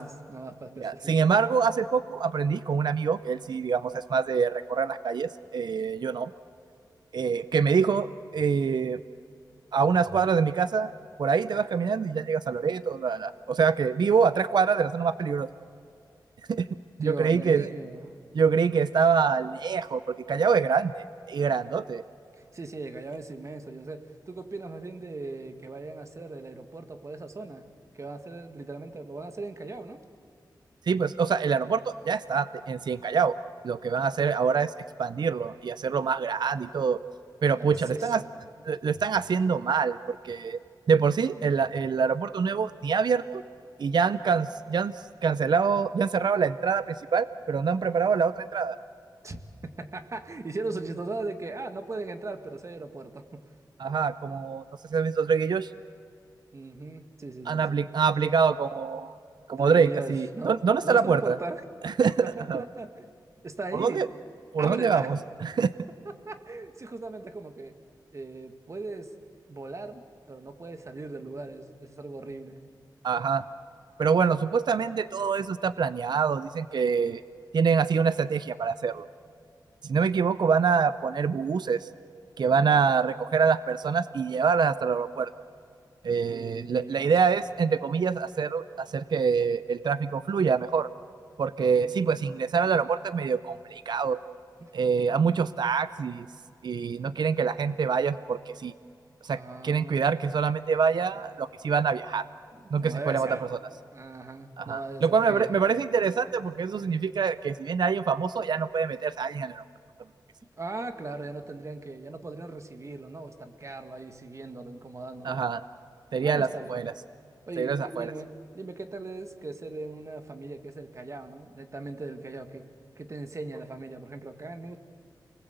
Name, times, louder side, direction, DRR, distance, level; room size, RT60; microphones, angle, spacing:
voice 1, 0.0-1.3 17.0-18.2 22.4-27.7 27.9-30.0 37.5-38.3 41.4-41.6 43.7-43.8 49.2-53.4 56.5-57.8 59.5-60.5 60.8-61.6 62.0-63.1 63.4-64.0 64.6-65.1 66.0-67.7 68.1-69.1 69.5-72.7 79.9-80.0 86.2-87.1 91.6-92.1 94.6-94.7 99.3-100.2 102.5-103.6 103.9-105.6 110.6-115.4 116.2-116.8 117.5-122.6 122.9-124.8, right 3 dB, 40° right, 8 dB, 1.8 m, -39 dB
voice 2, 0.8-6.3 7.1-8.1 8.3-9.0 9.7-10.9 11.2-15.5 16.5-16.7 17.0-17.6 18.3-22.0 30.9-33.3 33.6-34.7 35.0-37.0 37.4-38.2 38.7-40.6 40.9-43.4 43.8-44.9 45.2-48.8 53.8-54.6 54.9-55.7 57.5-59.1 59.5-61.4 61.8-62.6 63.7-64.1 64.5-65.7 73.0-73.4 74.0-77.2 77.5-79.0 79.8-81.9 82.4-85.3 86.0-90.9 91.4-94.2 94.7-96.3 96.6-98.7 99.2-102.3 102.7-103.4 104.6-109.6 115.2-115.6 116.1-116.9 117.6-118.1, right 6 dB, 65° right, 14 dB, 0.6 m, -25 dB
29.5 x 20.0 x 8.0 m, 2.5 s
wide cardioid pair, 115°, 8 cm